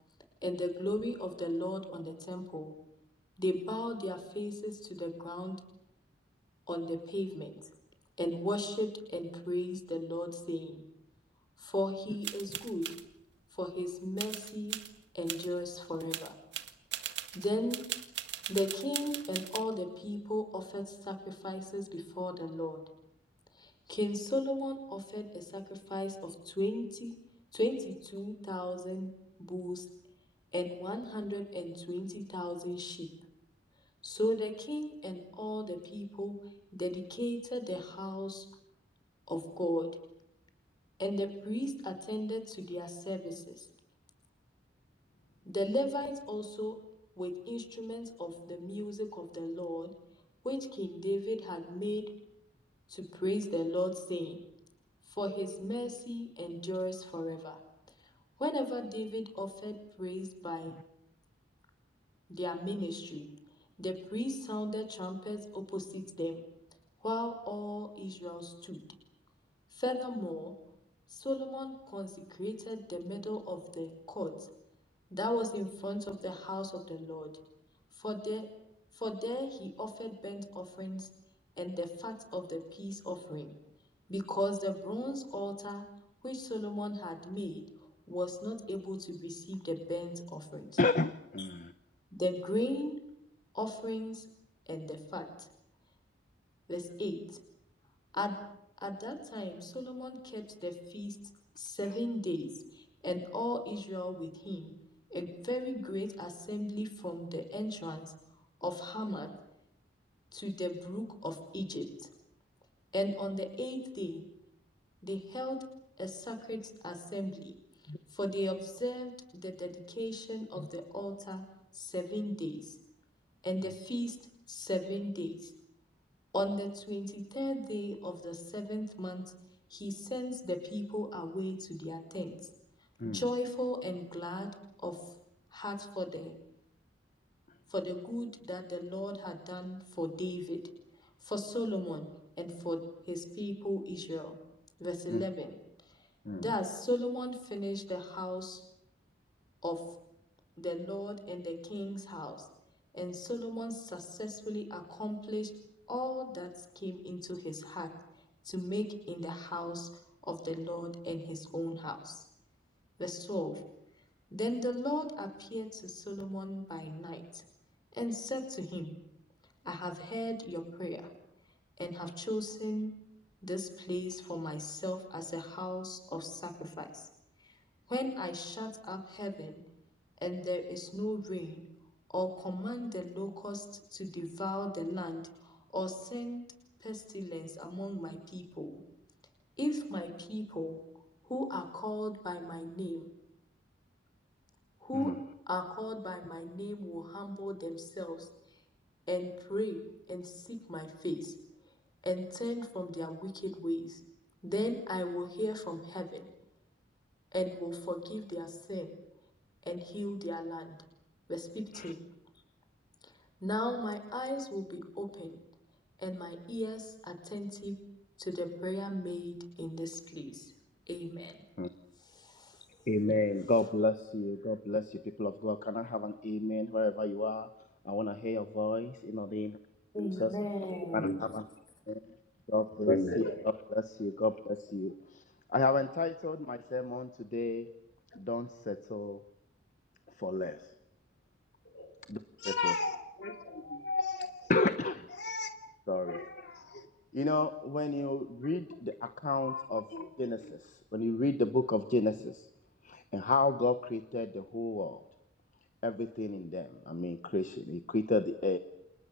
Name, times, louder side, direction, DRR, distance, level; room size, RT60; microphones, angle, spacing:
voice 1, 0.4-2.7 3.4-5.5 6.7-7.6 8.2-10.8 11.6-12.9 13.5-14.8 15.1-16.3 16.9-17.8 18.5-22.8 23.6-27.1 27.5-29.1 29.4-29.9 30.5-33.1 34.0-36.4 36.7-38.5 39.3-39.9 41.0-43.7 45.4-46.7 47.2-49.9 50.4-52.0 52.9-54.4 55.2-57.6 58.4-60.8 62.3-63.3 63.8-66.4 67.0-68.8 69.7-70.5 71.1-74.3 75.1-77.3 78.0-78.4 79.0-81.1 81.6-83.5 84.1-85.8 86.2-87.6 88.1-90.8 91.4-91.5 92.1-93.0 93.5-94.2 94.7-95.2 96.7-97.2 98.1-98.4 98.8-101.2 101.6-104.7 105.1-108.1 108.6-109.3 110.3-112.1 112.9-114.2 115.0-115.6 116.0-117.5 118.1-121.4 121.7-122.7 123.4-124.2 124.5-125.5 126.3-129.2 129.7-132.3 133.0-134.5 134.8-135.0 135.5-136.3 137.7-140.6 141.2-142.1 142.4-144.4 144.8-145.6 146.4-148.6 149.6-149.8 150.6-152.4 152.9-155.5 155.9-156.5 156.7-157.9 158.4-159.9 160.3-162.2 163.0-163.6 164.3-167.4 167.9-168.9 169.6-171.0 171.8-172.9 173.4-177.1 177.5-177.6 177.9-179.6 180.2-181.6 182.1-183.6 183.9-186.4 186.8-188.8 189.6-190.8 191.2-193.1 194.8-195.1 195.5-198.3 199.1-201.3 202.0-204.0 204.4-206.2 207.3-208.9 209.6-210.8 211.3-212.0 213.4-215.4 216.0-217.7 218.2-220.5 220.9-221.4 222.1-222.6 229.9-231.2, left 1 dB, 25° left, 9 dB, 5.2 m, -37 dB
sound 1, 12.2-13.0 14.2-14.9 15.3-15.5 15.8-19.6, right 11 dB, 70° right, 1.9 m, -39 dB
voice 2, 90.8-91.7 117.9-118.0 120.6-120.7 133.0-133.2 145.1-145.2 146.2-146.5 194.9-195.1 211.7-211.9 221.6-221.7 222.9-227.5 227.8-229.6 230.0-230.3 230.9-231.1 231.3-231.4 231.9-232.0 232.5-233.2 233.7-234.9 235.5-237.7 238.2-239.2 240.2-240.6 242.1-242.2 242.4-242.7 244.5-245.0 245.9-246.2 247.1-249.8 250.2-252.5 252.8-255.0 255.8-258.6, left 2 dB, 45° left, 11 dB, 1.1 m, -32 dB
voice 3, 232.9-233.4 238.1-238.2 241.7-241.9 242.4-244.5 245.2-245.5 246.1-246.9 248.4-248.6 249.4-250.1 250.4-250.5, left 3 dB, 65° left, 6 dB, 2.5 m, -34 dB
29.5 x 29.0 x 7.0 m, 0.77 s
head